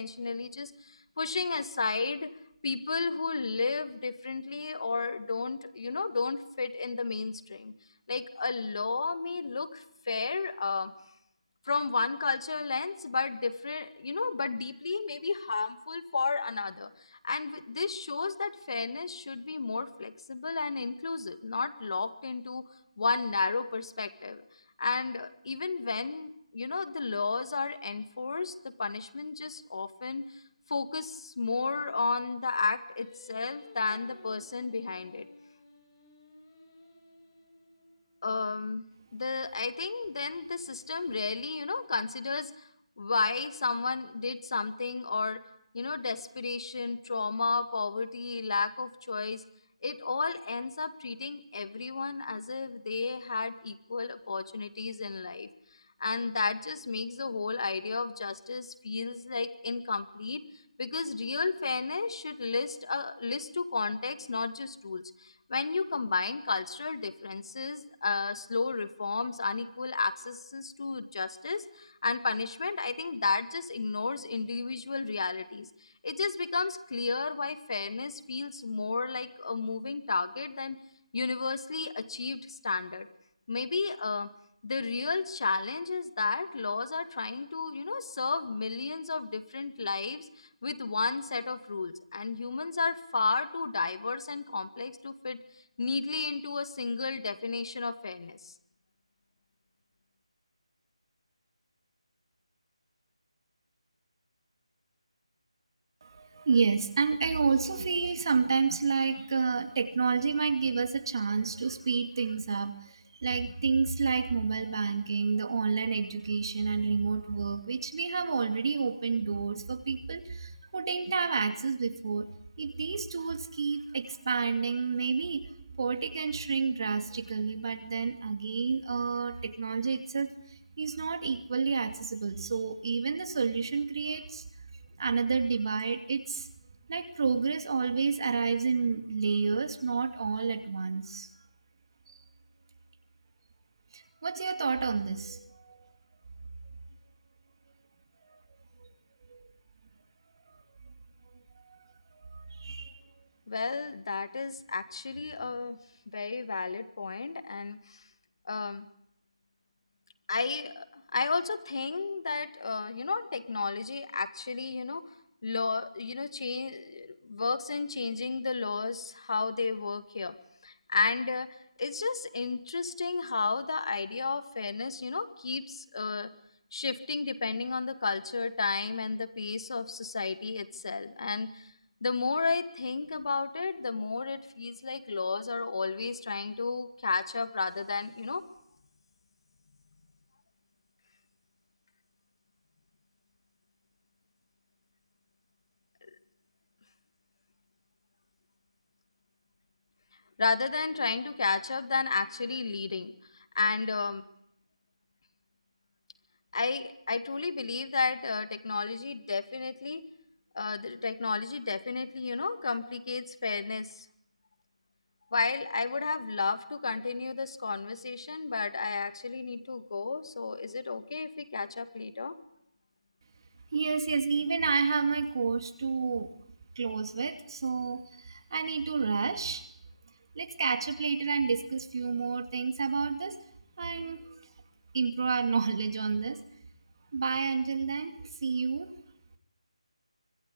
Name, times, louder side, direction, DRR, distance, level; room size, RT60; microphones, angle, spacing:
voice 1, 0.0-2.3 2.6-7.7 8.1-10.9 11.7-22.6 23.0-24.4 24.8-28.5 28.8-30.2 30.7-35.3 38.2-38.9 39.1-42.5 43.0-45.4 45.7-49.4 49.8-55.5 56.0-60.4 60.8-80.8 81.1-83.1 83.5-84.3 84.6-95.4 95.8-98.5 153.5-155.8 156.1-158.0 158.5-158.9 160.3-165.0 165.4-170.3 170.6-171.5 171.8-176.3 176.7-181.7 182.0-188.4 200.4-203.1 203.5-204.2 206.5-210.0 210.5-214.1 215.3-222.3, left 4 dB, 50° left, 11 dB, 2.1 m, -32 dB
Singing, 33.0-38.3, left 2 dB, 30° left, 6.5 m, -54 dB
voice 2, 106.0-122.3 122.6-125.5 125.8-134.4 135.0-136.5 136.9-141.3 142.1-142.2 143.9-145.8 148.2-148.4 148.8-148.9 149.3-149.4 150.5-150.6 151.7-151.8 152.1-153.0 223.7-226.3 226.8-229.6 230.3-233.4 233.8-234.3 234.9-236.4 237.1-238.2 238.4-238.9, right 5 dB, 40° right, 7 dB, 2.6 m, -30 dB
25.0 x 21.0 x 8.5 m, 0.74 s
figure-of-eight pair, 170°, 3 cm